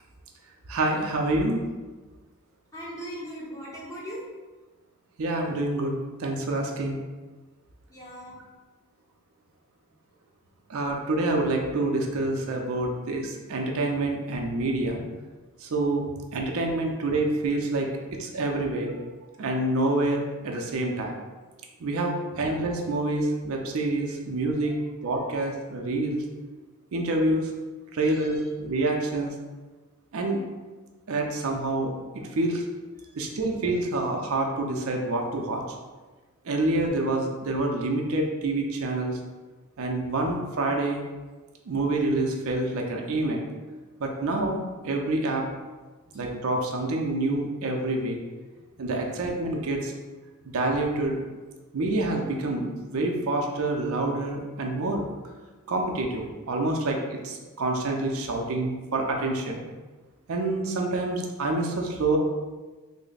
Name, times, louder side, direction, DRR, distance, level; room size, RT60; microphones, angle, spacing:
voice 1, 0.7-1.6 5.2-7.0 10.7-15.0 15.6-16.0 16.3-18.9 19.4-21.1 21.8-24.7 25.0-26.2 26.9-27.5 27.9-29.3 30.1-30.4 31.1-32.6 33.2-35.6 36.4-39.2 39.8-41.0 41.7-43.4 44.0-45.4 46.1-48.2 48.8-49.9 50.4-51.2 51.7-55.0 55.7-59.6 60.3-62.2, right 2 dB, 70° right, 1 dB, 0.4 m, -27 dB
voice 2, 2.7-4.3 7.9-8.4 10.5-10.6 19.1-19.2 22.3-22.4 24.6-24.8 25.1-25.2 28.0-28.4 33.0-33.2 46.0-46.1, equal, 15° left, -6 dB, 0.7 m, -40 dB
3.2 x 2.0 x 3.9 m, 1.3 s
head